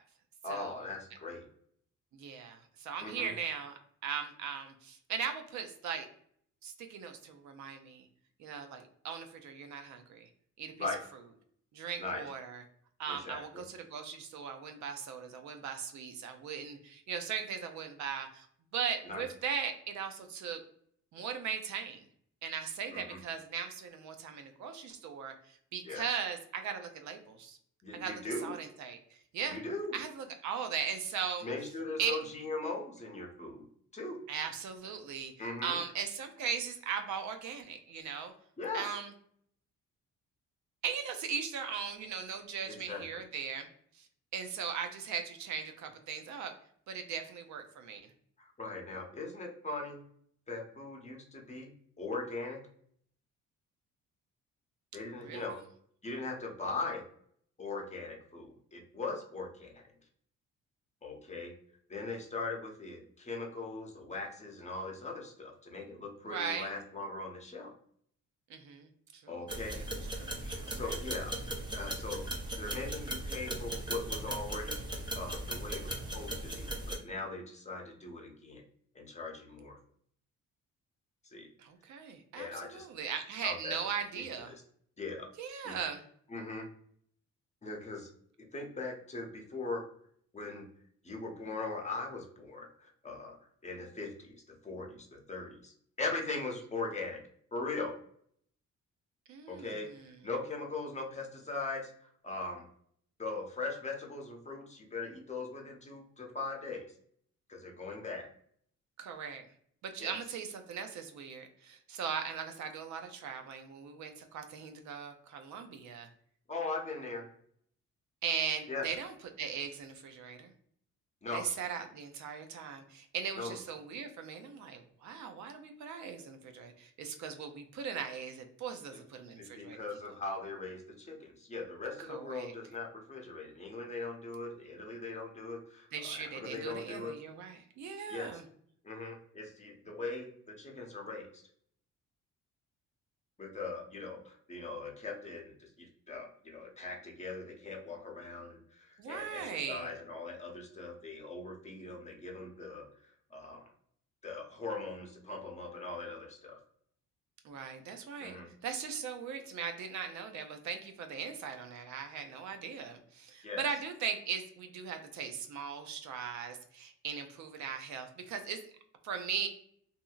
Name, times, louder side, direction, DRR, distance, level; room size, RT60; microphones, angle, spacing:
voice 1, 0.4-1.4 3.0-3.3 10.8-11.0 12.0-12.2 13.1-13.6 19.1-19.2 22.9-23.2 25.8-26.0 27.8-28.5 29.5-30.0 31.4-33.7 33.9-34.2 35.4-35.8 38.6-39.0 42.7-43.2 48.4-50.0 50.5-51.7 52.0-52.6 54.9-55.6 56.0-57.0 57.6-59.8 61.0-61.5 61.9-67.7 69.3-71.4 71.7-72.3 72.6-74.8 75.1-78.6 78.9-79.8 81.2-81.5 82.3-82.9 83.4-83.8 84.1-84.6 85.0-85.3 85.6-85.8 86.3-86.7 87.6-88.1 88.5-89.8 90.3-90.6 91.0-93.4 93.6-97.2 97.5-97.9 99.5-102.7 103.2-106.8 107.5-108.3 110.0-110.2 116.5-117.3 118.7-118.9 121.2-121.5 123.4-123.6 128.9-129.0 129.4-137.2 138.1-138.4 138.8-141.4 143.4-153.6 154.2-156.6 158.2-158.5 163.4-163.6, left 3 dB, 25° left, 0 dB, 0.8 m, -40 dB
voice 2, 2.1-6.1 6.6-8.1 8.4-10.3 10.6-10.7 11.7-12.6 13.0-18.5 18.7-20.6 21.1-22.0 22.4-27.6 27.9-29.6 29.9-31.5 32.0-32.2 34.3-35.3 35.6-38.3 38.7-39.1 40.8-43.7 44.0-44.1 44.3-46.5 46.9-48.0 55.2-55.4 66.2-66.7 68.5-68.9 69.1-69.4 69.7-69.8 70.2-70.9 81.6-84.6 85.4-86.0 99.3-99.8 109.0-109.5 109.8-116.1 118.2-120.5 121.3-129.8 132.1-132.5 135.9-138.4 149.0-149.9 157.4-158.4 158.6-168.6 169.0-169.5, right 7 dB, 70° right, 6 dB, 0.6 m, -39 dB
sound 1, 69.5-77.0, right 1 dB, 15° right, 0.7 m, -38 dB
2.7 x 2.6 x 2.3 m, 0.63 s
cardioid pair, 90°, 30 cm